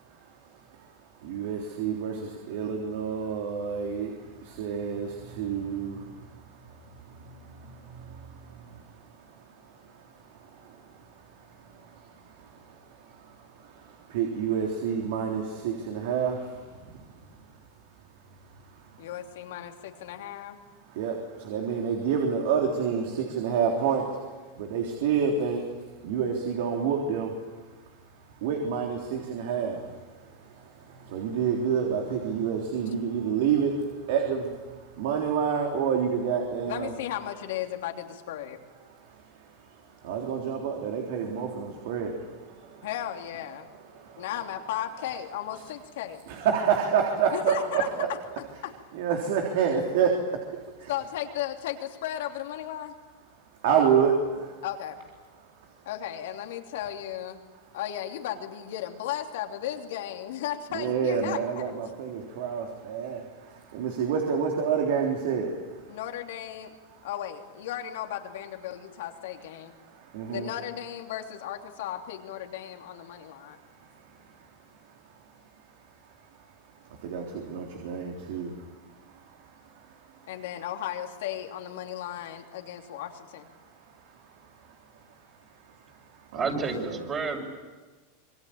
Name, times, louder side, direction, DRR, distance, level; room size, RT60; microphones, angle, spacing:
voice 1, 1.3-2.1 2.5-4.1 4.6-5.1 5.4-6.0 14.1-16.3 21.0-21.2 21.4-24.0 24.6-25.6 26.0-27.3 28.4-29.8 31.1-33.7 34.1-34.4 35.0-36.9 40.1-42.1 46.3-48.1 48.9-50.1 53.6-54.1 60.7-63.2 63.7-65.5 70.1-70.5 77.1-77.2 77.5-78.5 86.3-86.5 86.8-87.0, right 7 dB, 70° right, 1 dB, 3.6 m, -27 dB
voice 2, 19.0-20.6 36.6-38.6 42.8-43.6 44.2-46.2 47.3-47.9 50.9-52.9 54.6-55.0 55.8-57.4 57.7-61.7 65.9-66.7 67.0-69.7 70.3-73.6 80.3-83.5, left 11 dB, 75° left, 4 dB, 3.1 m, -35 dB
voice 3, 86.3-87.4, right 4 dB, 30° right, 2 dB, 6.2 m, -30 dB
26.5 x 22.5 x 8.8 m, 1.3 s
hypercardioid pair, 110°, 0 cm